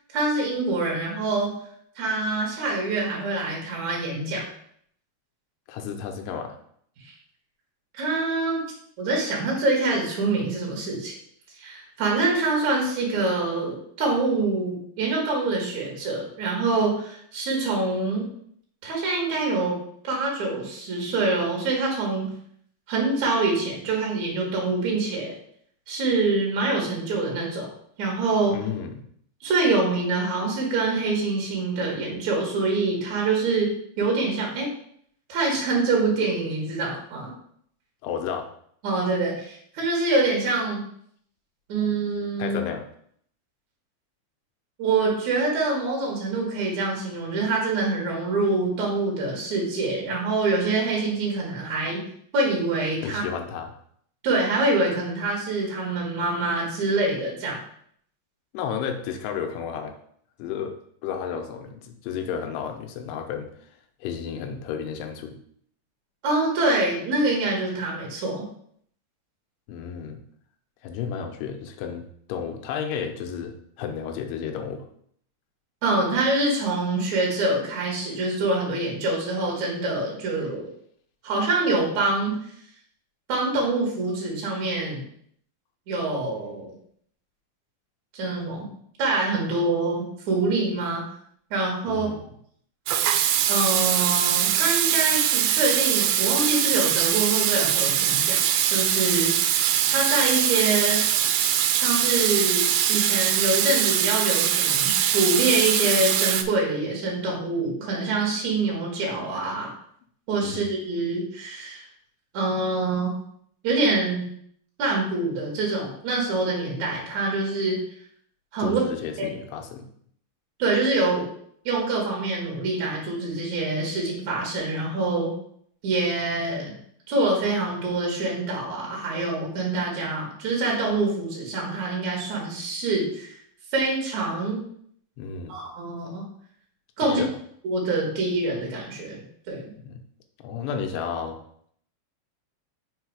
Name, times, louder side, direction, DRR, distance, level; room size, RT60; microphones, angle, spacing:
voice 1, 0.1-1.5 2.0-4.5 7.0-7.1 7.9-8.6 9.0-11.1 11.6-18.3 18.8-19.8 20.0-22.3 22.9-25.3 25.9-27.7 28.0-28.6 29.4-34.7 35.3-37.3 38.8-40.8 41.7-42.6 44.8-52.0 52.3-53.2 54.2-57.6 66.2-68.4 75.8-80.7 81.2-82.4 83.3-85.0 85.9-86.7 88.1-88.7 89.0-91.0 91.5-92.1 93.5-98.4 98.7-101.0 101.8-109.7 110.3-111.9 112.3-113.1 113.6-114.2 114.8-117.8 118.5-118.8 119.2-119.3 120.6-121.3 121.6-125.3 125.8-126.8 127.1-133.3 133.7-134.6 135.5-136.2 137.0-137.2 137.6-139.6, right 3 dB, 50° right, -2 dB, 2.5 m, -25 dB
voice 2, 5.7-6.6 28.5-29.0 38.0-38.5 42.4-42.9 53.0-53.8 58.5-60.0 60.4-60.7 61.0-63.8 64.0-65.3 69.7-70.2 70.8-74.9 91.9-92.3 110.4-110.7 118.6-119.9 135.2-135.5 137.0-137.3 139.8-140.0 140.4-141.4, left 7 dB, 80° left, 4 dB, 2.6 m, -32 dB
Water tap faucet / Sink (filling or washing), 92.9-106.4, right 10 dB, 90° right, 2.9 m, -22 dB
6.3 x 4.5 x 4.8 m, 0.65 s
omnidirectional pair, 5.2 m